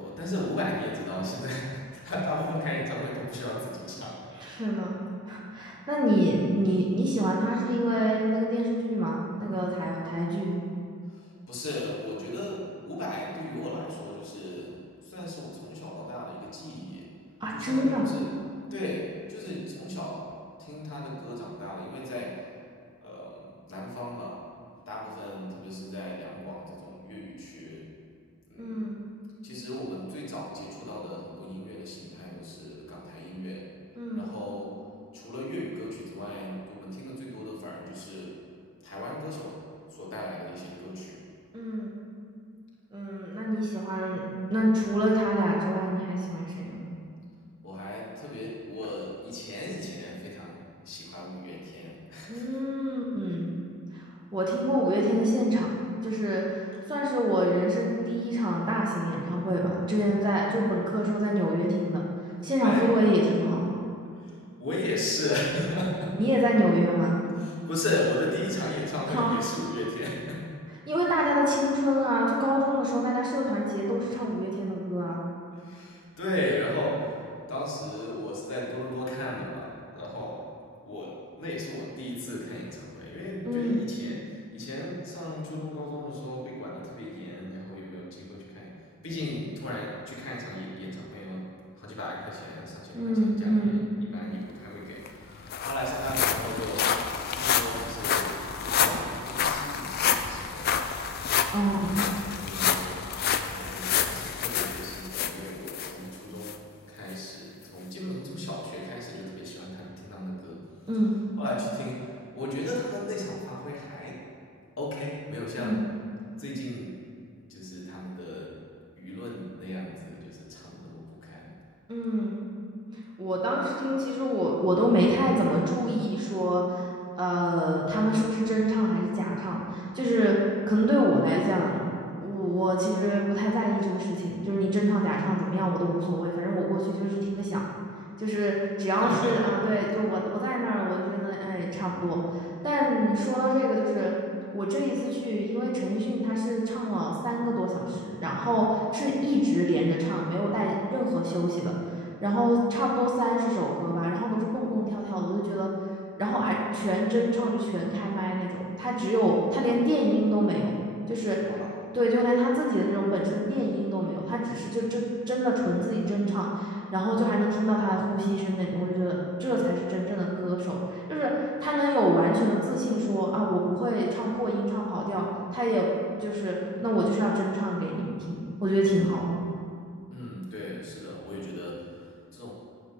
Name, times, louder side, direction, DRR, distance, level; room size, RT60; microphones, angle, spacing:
voice 1, 0.0-4.3 11.1-17.1 17.5-18.3 18.7-20.3 20.6-22.5 23.0-24.4 24.9-27.9 28.5-28.9 29.4-33.7 34.1-34.8 35.1-38.4 38.8-39.6 39.9-41.2 47.6-52.6 62.6-62.9 64.2-66.2 67.4-70.5 75.6-80.5 80.9-88.7 89.0-91.5 91.8-93.8 94.1-100.8 101.6-103.0 103.5-106.6 106.9-110.6 111.4-114.2 114.8-115.8 116.4-117.0 117.5-118.5 119.0-121.5 139.0-139.6 161.4-161.8 180.1-182.5, left 1 dB, 65° left, -5 dB, 1.9 m, -35 dB
voice 2, 4.4-5.0 5.3-10.5 17.4-18.1 28.6-29.0 34.0-34.3 41.5-42.0 42.9-44.2 44.5-46.8 52.3-53.5 53.9-54.1 54.3-55.7 56.0-62.0 62.4-63.6 66.2-67.2 69.1-69.3 70.9-75.2 83.4-83.8 92.9-93.7 101.5-101.9 110.9-111.2 115.6-115.8 121.9-122.4 123.2-130.3 130.7-131.8 132.2-137.6 138.2-144.1 144.5-155.7 156.2-160.7 161.1-161.4 161.9-175.2 175.5-175.9 176.1-179.3, equal, 20° right, -3 dB, 1.2 m, -26 dB
sound 1, 94.7-94.8 95.1-105.9 106.4-106.6 107.1-107.2, left 7 dB, 45° left, 0.4 m, -29 dB
9.3 x 3.8 x 7.1 m, 2.3 s
head